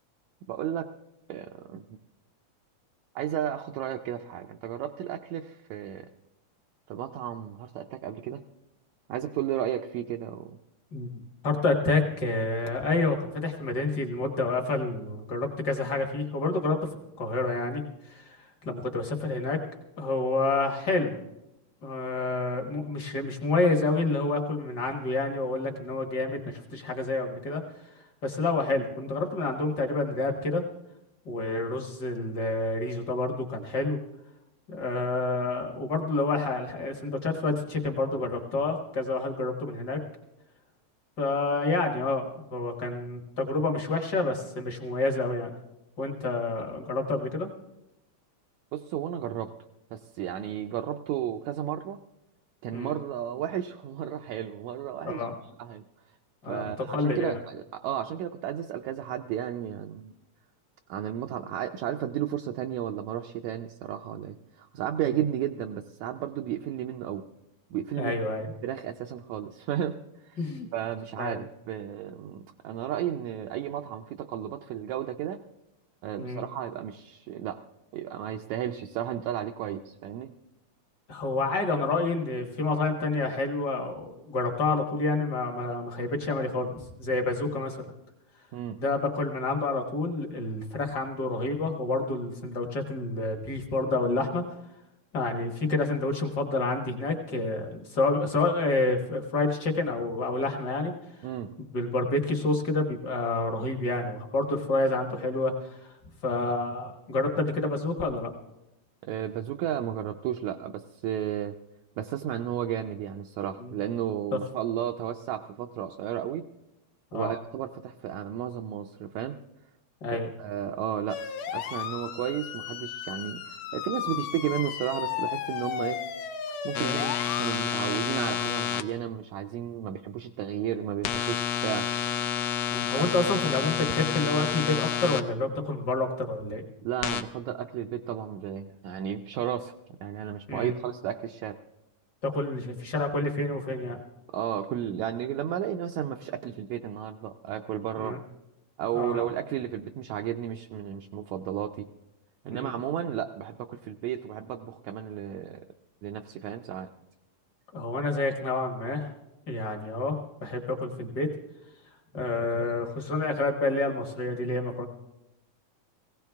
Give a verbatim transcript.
بقول لك آه، عايز اخد رايك كده في حاجه. انت جربت الاكل في في مطعم هارت اتاك قبل كده؟ عايزك تقول لي رايك فيه كده و... هارت اتاك، آه، ايوه كان فاتح في مدينتي لمده وقفل. جربت كذا حاجه فيه، وبرضه جربته في القاهره يعني لما كنت بسافر هناك. هو حلو. آه، م- مش مش مميز قوي اللي هو اكل من عنده يعني، واقول لك ان هو جامد، ما شفتش حاجه زيه قبل كده. بس لا هو حلو. كنت جربت من عندهم تقريبا دهب كده، ورز الريزو ده برضه كان حلو. آه، وبرضه اللي هو الح- الح- سندوتشات فرايد تشيكن برضه جربتها، كذا واحد جربته من هناك. فيعني اه هو كان تجربة مش وحشة بس مش مميزة أوي يعني. وأنت جربت قبل كده؟ بص، هو انا جربته، بس يعني جربته كذا مره. كان امم مره وحش ومره حلو، مره وحش اه ومره حلو. آه، فعشان متقلب كده يعني. اه عشان كده كنت عايز اسال كذا حد يعني عن عن المطعم. ع- مش عارف اديله فرصه تانية ولا ما اروحش تاني الصراحه ولا ايه. ساعات بيعجبني جدا، بس ساعات برضو بيقفلني منه قوي. بيقفلني من أيوه أيوه. الفراخ اساسا خالص فاهم. فمش عارف. أيوه. آه، انا رايي ان اي مطعم فيه تقلبات في الجوده كده، آه، بصراحه امم يبقى مش لا يبقى ما يستاهلش الصراحه اللي يتقال عليه كويس، فاهمني. هو عادي، أنا رأيي إن في مطاعم تانية حلوة جربتها على طول يعني، ما ما ما خيبتش أملي خالص، زي بازوكا مثلا. امم ده باكل من عنده على طول، الفراخ عنده رهيبة، وبرضه السندوتشات البيف برضه أو اللحمة. يعني في كده سندوتش مفضل عندي هناك، آه، سواء سواء آه، فرايد تشيكن او او لحمه يعني، امم بالباربيكيو صوص كده بيبقى رهيب يعني. برضه الفرايز عنده حلوه. فجربت قبل كده بازوكا ولا لا؟ آه، بازوكا ما جربتوش، لا، بس آه، بس اسمع ان هو جامد يعني الصراحه، مم. لانه ما شاء طف الله توسع في فتره قصيره قوي. وبقى اه يعتبر فتح في آه، معظم مصر، فاهم. ف ايوه. اه آه، لا، اسمع ان هو كويس ومحدش يعني. في ناس بتشتكي منه الصراحه، بس بحس ان هم ايه، ممكن يكونوا مم. كانوا متعودين على حاجه معينه، مش عايزين، ما بيحبوش التغيير، ما بيحبوش بتاع. هو انت اصلا في العموم بتحب اللي هو اكل البيت اكتر، ولا اللي هو بتاكل من بره اكتر، ولا ايه؟ لا، انا بفضل اكل البيت طبعا، ب... يعني بشراسه. يعني انا مش مؤيد مم. خالص لاكل الشارع. تاكل في الشارع كل فين وفين يعني؟ اه، كل يعني لما الاقي إن مثلا ما فيش اكل في البيت النهارده اكل بره. مم. او لو اه. الاكل اللي في البيت مش عاجبني، مش من مش من مفضلاتي. انما مم. عموما لا، بحب اكل في البيت وبحب اطبخ كمان ل... لنفسي، فاهم، ساعات. هو انا زيك نوعا ما يعني، اه بحب اكل في البيت. آه، خصوصا الاكلات بقى اللي هي المصريه دي، اللي هي مكرونه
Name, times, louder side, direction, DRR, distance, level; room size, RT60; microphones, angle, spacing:
voice 1, 0.5-0.9 1.3-2.0 3.2-6.1 6.9-8.4 9.1-10.6 48.7-49.5 49.9-52.0 52.6-55.2 55.6-55.8 56.4-60.1 60.9-67.2 67.7-68.2 68.6-70.0 70.2-70.4 70.7-75.4 76.0-77.6 77.9-80.3 88.5-88.8 101.2-101.5 109.0-111.6 112.0-116.4 117.1-119.4 120.1-121.2 121.5-126.0 126.6-131.9 132.9-133.1 133.3-133.4 136.8-139.7 140.0-141.6 144.3-148.2 148.8-151.9 152.5-155.6 156.0-156.9, right 10 dB, 75° right, 4 dB, 1.8 m, -33 dB
voice 2, 11.4-16.8 17.2-19.6 20.0-21.2 21.8-27.6 27.9-30.6 31.2-34.0 34.7-40.0 41.2-45.5 46.0-47.5 52.7-52.9 55.0-55.3 56.4-57.4 65.0-65.1 68.0-68.5 70.4-70.7 71.2-71.4 76.2-76.4 81.1-86.7 87.0-87.8 88.8-94.4 95.1-100.9 101.7-105.9 106.2-108.3 113.6-113.7 117.1-117.3 120.0-120.3 126.8-127.0 132.7-136.6 140.5-140.8 142.2-144.0 148.0-148.2 148.9-149.2 152.5-152.7 157.7-159.1 159.5-161.3 162.1-164.8, left 3 dB, 45° left, 3 dB, 1.5 m, -28 dB
sound 1, 121.1-127.6, left 10 dB, 90° left, 2.5 m, -35 dB
sound 2, 126.7-128.8 131.0-135.2 137.0-137.2, left 9 dB, 75° left, 1.7 m, -29 dB
18.5 x 16.5 x 3.5 m, 0.92 s
omnidirectional pair, 3.6 m